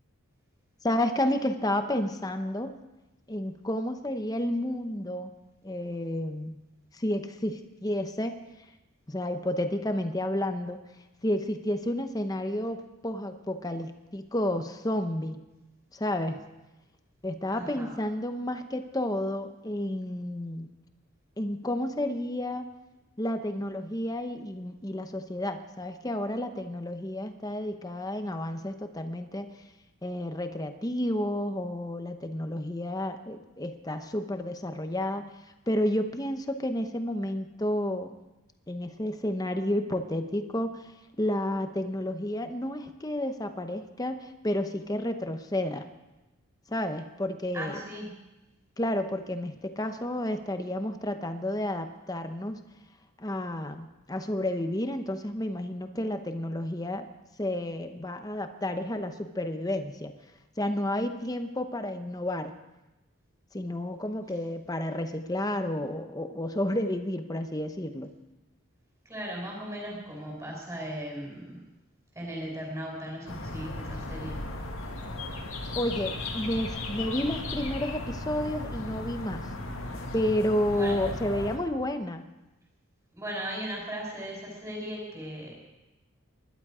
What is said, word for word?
Sabes, Cami, que estaba pensando en cómo sería el mundo eh, si existiese, o sea, hipotéticamente hablando, si existiese un escenario posapocalíptico zombie, ¿sabes? Estaba Ajá. pensando más que todo en, en cómo sería la tecnología y, y- y la sociedad. Sabes que ahora la tecnología está dedicada en avances totalmente eh, recreativos o la tecnología eh, está súper desarrollada, pero yo pienso que en ese momento, en ese escenario hipotético, la tecnología no es que desaparezca, pero sí que retroceda. ¿Sabes? Ah, Porque, sí. claro, porque en este caso estaríamos tratando de adaptarnos a, a sobrevivir, entonces me imagino que la tecnología se va a adaptar es a la supervivencia. O sea, no hay tiempo para innovar, sino como que para reciclar o, o- o sobrevivir, por así decirlo. Claro, más o menos como pasa en, en El Eternauta, no sé si viste esa serie. Oye, me, me vi los primeros episodios y no vi más, pero se Bueno, veía muy buena. bueno, hay una frase de esa serie que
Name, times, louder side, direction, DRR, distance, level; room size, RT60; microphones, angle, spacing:
voice 1, 0.8-2.7 3.3-5.3 5.6-6.6 6.9-8.4 9.1-10.8 11.2-15.4 15.9-16.4 17.2-20.7 21.4-22.7 23.2-29.5 30.0-38.1 38.7-45.9 46.7-47.8 48.8-52.6 53.2-57.1 57.4-60.1 60.6-62.5 63.5-68.1 75.8-79.5 80.1-82.3, left 1 dB, 15° left, 7 dB, 0.9 m, -31 dB
voice 2, 17.5-17.9 47.5-48.1 69.0-71.6 72.1-74.3 80.7-80.9 83.1-85.5, equal, 15° right, -1 dB, 4.5 m, -37 dB
sound 1, 73.3-81.6, left 2 dB, 80° left, 2.1 m, -36 dB
20.5 x 11.5 x 4.9 m, 1.0 s
head